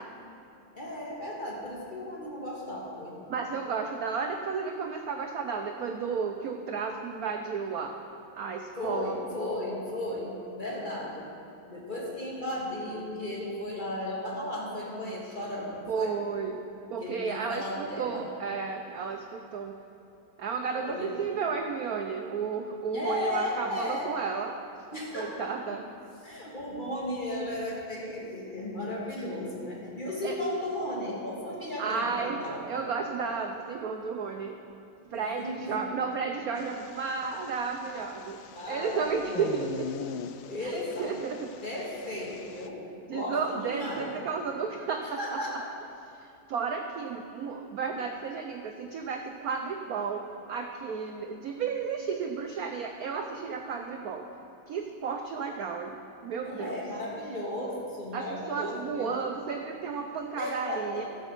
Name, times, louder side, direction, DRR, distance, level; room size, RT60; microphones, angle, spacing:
voice 1, 0.8-3.3 8.8-11.3 11.7-16.1 17.0-18.3 20.8-21.1 22.9-24.1 24.9-25.8 26.2-32.6 35.0-35.9 38.5-39.6 40.5-41.2 41.6-42.8 43.1-44.1 45.2-45.6 56.4-59.1 60.3-61.0, left 1 dB, 25° left, -4 dB, 2.0 m, -35 dB
voice 2, 3.3-7.9 8.4-9.2 15.9-16.6 16.9-19.7 20.4-24.6 25.1-25.8 30.2-30.3 31.8-32.4 32.7-34.6 35.1-38.4 38.7-39.9 40.6-41.5 43.1-45.6 46.5-54.3 54.7-56.8 58.1-61.0, right 5 dB, 85° right, 4 dB, 0.8 m, -33 dB
sound 1, 36.5-42.7, left 7 dB, 80° left, 1.4 m, -43 dB
14.0 x 7.0 x 5.6 m, 2.9 s
omnidirectional pair, 2.3 m